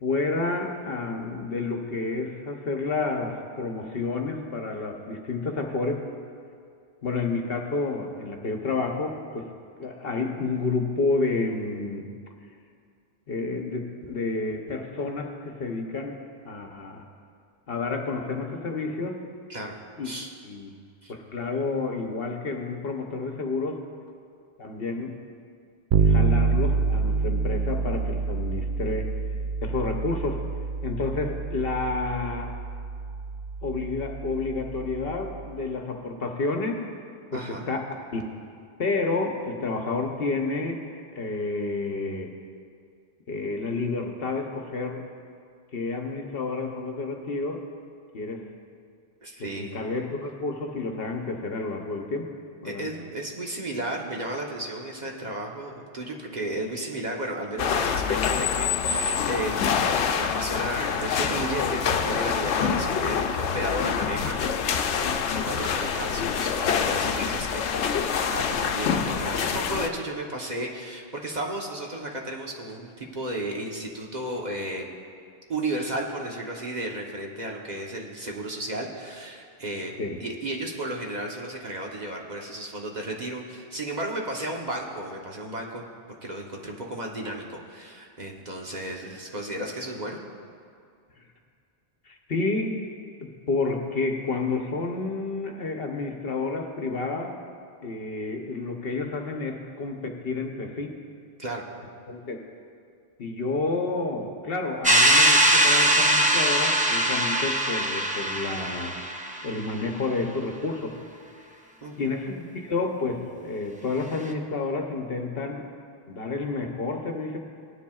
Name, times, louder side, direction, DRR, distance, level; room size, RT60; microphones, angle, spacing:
voice 1, 0.0-6.0 7.0-9.5 9.8-12.1 13.3-16.2 16.4-17.0 17.7-19.2 20.0-20.1 20.4-20.7 21.1-23.8 24.6-25.1 26.0-29.1 29.6-30.4 30.8-32.5 33.6-36.8 37.3-37.8 38.1-38.2 38.8-40.8 41.1-42.3 43.3-45.0 45.7-47.6 48.1-48.4 49.4-52.3 52.6-52.9 69.2-69.6 80.0-80.2 92.1-92.8 93.2-97.3 97.8-101.0 102.1-102.4 103.2-109.0 109.4-111.0 112.0-115.6 116.1-117.4, left 3 dB, 60° left, 2 dB, 1.1 m, -30 dB
Bass guitar, 25.9-35.6, right 4 dB, 55° right, 0.6 m, -27 dB
voice 2, 37.3-37.7 49.2-49.8 52.6-64.4 65.3-74.9 75.5-85.8 86.2-90.2 101.4-101.6 111.8-112.1, right 1 dB, 40° right, -1 dB, 1.1 m, -34 dB
sound 1, 57.6-69.9, left 6 dB, 75° left, 0.9 m, -26 dB
sound 2, 104.8-109.6, right 1 dB, 10° right, 0.4 m, -21 dB
18.0 x 10.0 x 2.4 m, 2.3 s
omnidirectional pair, 1.2 m